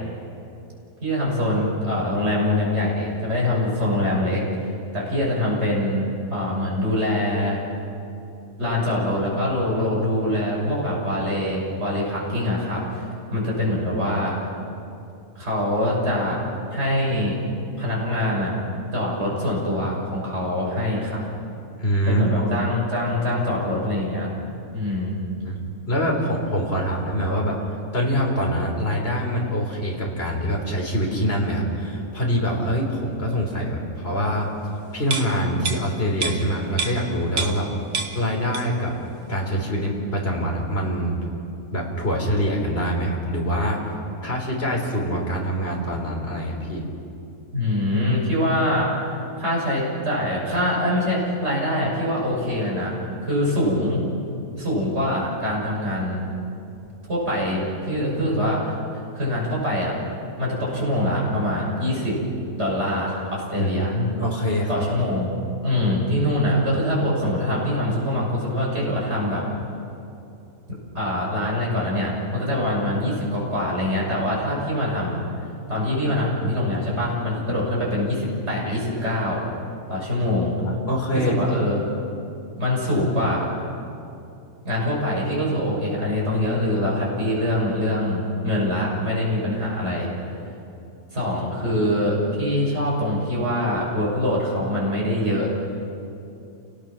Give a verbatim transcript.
พี่จะทำโซนโรงแรมโรงแรมใหญ่เนี่ยจะไม่ได้ทำโซนโรงแรมเล็กแต่พี่จะทำเป็นเหมือนดูแลลานจอดรถแล้วก็โลโลดูแลพวกแบบวาเลวาเลพาร์กิ้งอะครับมันจะเป็นเหมือนแบบว่าเขาจะให้พนักงานอะจอดรถส่วนตัวของเขาให้ครับเป็นเหมือนแบบจ้างจ้างจ้างจอดรถอะไรอย่างเงี้ยอืมแล้วแบบผมผมขอถามได้ไหมว่าแบบตอนที่ทำตอนนั้นรายได้มันโอเคกับการที่แบบใช้ชีวิตที่นั่นไหมครับพอดีแบบเอ้ยผมก็สงสัยแบบเพราะว่าพี่ทำงานที่ออสเตรเลียใช่ไหมแล้วก็อยากรู้แล้วว่าแบบรายได้กับการใช้ชีวิตในประจำวันมันแบบถั่วเฉลี่ยกันได้ไหมหรือว่าค่าใช้จ่ายสูงกว่าการทำงานตอนนั้นอะไรพี่อืมพี่ว่าค่าใช้จ่ายค่าไม่ใช่รายได้พี่ว่าโอเคเลยนะคือสูงสูงกว่าการทำงานทั่วไปพี่รู้สึกว่าคืองานทั่วไปอ่ะมันจะตกชั่วโมงละประมาณยี่สิบดอลลาร์ออสเตรเลียโอเคต่อชั่วโมงอืมที่นู่นน่ะก็คือถ้าบทสมมติทำที่ทำซูเปอร์มาร์เก็ตซูเปอร์มาร์เก็ตหรือว่าทำแบบอ่าร้านอะไรก่อนแล้วเนี่ยมันก็จะประมาณประมาณยี่สิบกว่าอะไรเงี้ยแต่ว่าถ้าพี่มาทำตอนที่พี่มาทำที่โรงแรมใช่ปะมันกระโดดขึ้นไปเป็นยี่สิบแปดยี่สิบเก้าต่อชั่วโมงโอเครู้สึกว่าเออมันสูงกว่างานทั่วไปที่ก็รู้สึกโอเคอันนี้ต้องเยอะคือเราแฮปปี้เรื่องเรื่องเงินละไม่ได้มีปัญหาอะไรสองคือพี่ชอบตรงที่ว่า workload เขามันไม่ได้เยอะ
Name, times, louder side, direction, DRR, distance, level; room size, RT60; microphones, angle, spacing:
voice 1, 1.0-4.4 4.9-7.6 8.6-14.3 15.4-16.4 16.7-17.4 17.8-18.5 18.9-21.2 22.1-24.3 24.7-25.1 37.5-37.7 47.5-48.9 49.4-52.9 53.2-54.0 54.6-56.2 57.1-58.7 59.1-59.9 60.4-62.2 62.6-63.9 64.7-65.3 65.6-69.4 70.7-75.2 75.7-79.4 79.9-80.5 81.1-81.8 82.5-83.5 84.6-90.1 91.1-95.5, left 1 dB, 50° right, -5 dB, 6.7 m, -24 dB
voice 2, 21.8-22.4 25.4-25.6 25.9-34.5 34.9-37.7 38.1-38.9 39.3-41.2 41.7-43.8 44.2-46.9 63.5-64.9 78.7-78.8 80.6-81.4, equal, 45° left, -1 dB, 4.1 m, -24 dB
sound 1, 35.0-37.7 37.9-38.9 39.2-39.4, right 4 dB, 90° right, 1.9 m, -29 dB
29.5 x 18.0 x 6.0 m, 2.6 s
omnidirectional pair, 1.5 m